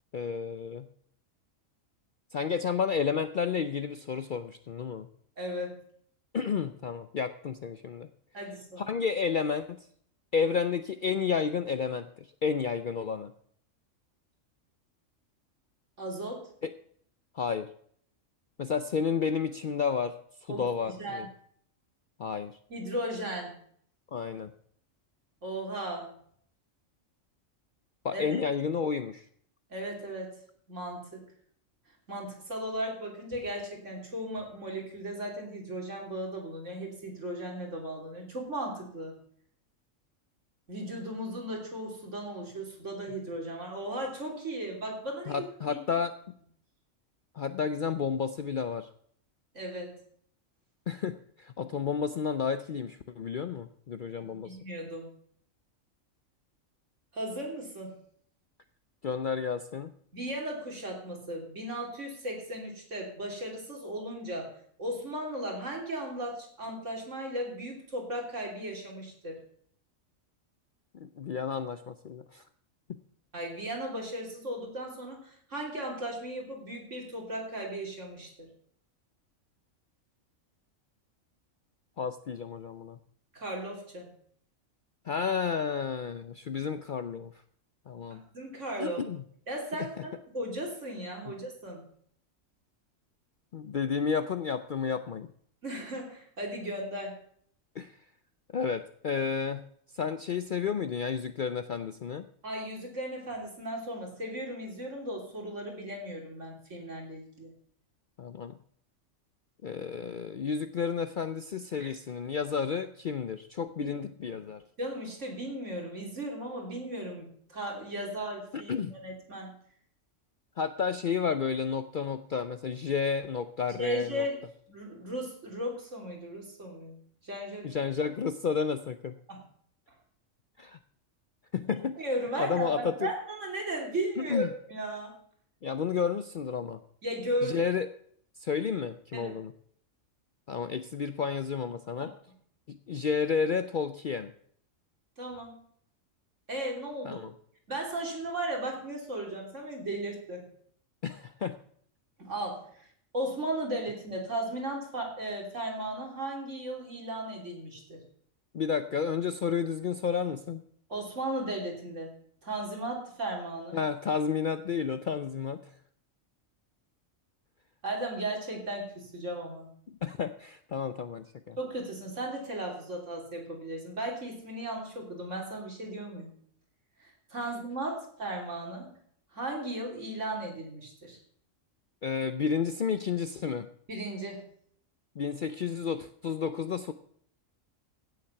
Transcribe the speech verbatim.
Ee, Sen geçen bana elementlerle ilgili bir soru sormuştun, değil mi? Evet. Tamam, yaktım seni şimdi. Hadi sor. Hangi element evrendeki en yaygın elementtir? En yaygın olanı. Azot. E, hayır. Mesela senin benim içimde var, suda var. Oksijen. Hani hayır. Hidrojen. Aynen. Oha. Bak, en Evet. yaygını oymuş. Evet evet. Mantık. Mantıksal olarak bakınca gerçekten çoğu mo- molekülde zaten hidrojen bağı da bulunuyor. Hepsi hidrojenle de bağlanıyor. Çok mantıklı. Vücudumuzun da çoğu sudan oluşuyor. Suda da hidrojen var. Oha çok iyi. Bak bana ne Hat- hatta bilgi. hatta gizem bombası bile var. Evet. Atom bombasından daha etkiliymiş bu, biliyor musun? Hidrojen bombası. Bilmiyordum. Hazır mısın? Gönder gelsin. Viyana kuşatması bin altı yüz seksen üçte başarısız olunca Osmanlılar hangi antlaş- antlaşmayla büyük toprak kaybı yaşamıştır? Viyana Anlaşması'yla. Ay, Viyana başarısız olduktan sonra hangi antlaşmayı yapıp büyük bir toprak kaybı yaşamıştır? Pas diyeceğim hocam buna. Karlofça. Ha, şu bizim Karlov. Tamam. Bizim Karlof. Ya sen, sen hocasın ya hocasın. Dediğimi yapın, yaptığımı yapmayın. Hadi gönder. Evet. eee, sen şeyi seviyor muydun ya, Yüzüklerin Efendisi'ni? Ay, Yüzüklerin Efendisi'nden sonra seviyorum izliyorum da o soruları bilemiyorum ben filmlerle ilgili. Tamam. Eee, Yüzüklerin Efendisi serisinin yazarı kimdir? Çok bilindik bir yazar. Canım işte bilmiyorum. İzliyorum ama bilmiyorum. Ta- yazar, film, yönetmen. Hatta şeyi var, böyle nokta nokta. Mesela J nokta J R J. nokta. Rus, Roxo muydu? Russo muydu? Jean-Jacques Jean-Jacques Rousseau deme sakın. bilmiyorum. Ben, Adam o ben Atatürk. sana ne de bilmiyorum ya. Ya bunu görmüşsündür ama. Ya gördüm. J R söyleyeyim mi kim Evet. olduğunu? Tamam, eksi bir puan yazıyorum ama sana. Tamam. J R R. Tolkien. Tamam. E ne oldu? Tamam. Ben sana şimdi var ya bak ne soracağım. Sen beni delirttin. Al. Osmanlı Devleti'nde tazminat fa- e, fermanı hangi yıl ilan edilmiştir? Bir dakika. Önce soruyu düzgün sorar mısın? Osmanlı Devleti'nde Tanzimat Fermanı. Ha, tazminat değil o, tanzimat. Erdem gerçekten küseceğim ama. Tamam tamam, hadi şaka. Çok kötüsün. Sen de telaffuz hatası yapabilirsin. Belki ismini yanlış okudum. Ben sana bir şey diyor muyum? Tanzimat Fermanı hangi yıl ilan edilmiştir? Ee, birincisi mi, ikincisi mi? Birinci. bin sekiz yüz otuz dokuzda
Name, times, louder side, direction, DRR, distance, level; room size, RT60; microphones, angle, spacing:
voice 1, 0.1-0.9 2.3-5.1 6.3-8.1 8.8-9.9 10.3-13.3 16.6-16.7 17.3-17.7 18.6-20.1 20.4-21.3 22.2-22.6 24.1-24.5 28.0-29.3 45.3-46.1 47.4-48.9 50.9-54.6 59.0-59.9 70.9-72.4 72.9-73.0 82.0-83.0 85.1-87.3 87.9-88.2 88.8-89.2 89.8-90.1 93.5-95.3 97.8-98.0 98.5-99.6 99.9-102.3 108.2-108.5 109.6-114.6 118.5-118.9 120.6-124.3 127.6-129.2 130.6-130.8 131.5-132.0 132.4-133.1 134.2-134.5 135.6-136.8 137.4-137.9 138.4-139.5 140.5-142.1 142.7-144.3 147.0-147.3 151.0-151.6 158.5-160.6 163.7-165.6 169.9-171.6 182.0-183.7 185.2-186.9, left 6 dB, 55° left, 10 dB, 0.6 m, -31 dB
voice 2, 5.4-5.8 8.3-8.8 16.0-16.4 20.5-21.3 22.7-23.5 25.4-26.1 28.1-28.4 29.7-30.4 30.7-31.2 32.1-39.1 40.7-45.4 45.7-45.8 49.5-49.9 54.2-55.1 57.1-58.0 60.1-64.5 64.8-69.4 73.3-78.5 83.3-84.1 88.1-89.0 89.5-91.8 95.6-97.2 102.4-107.5 111.8-111.9 113.8-114.0 114.3-114.4 114.8-119.5 123.8-124.4 124.7-127.0 127.2-127.7 129.3-129.4 131.6-131.7 132.0-135.2 137.0-137.6 139.1-139.3 145.2-145.6 146.5-147.2 147.7-150.4 152.2-152.6 153.1-158.0 160.9-162.1 162.4-163.8 167.8-169.7 171.6-176.3 177.0-178.9 179.3-181.2 183.9-184.4, right 1 dB, 65° right, 0 dB, 3.6 m, -36 dB
16.0 x 7.4 x 5.7 m, 0.62 s
omnidirectional pair, 1.4 m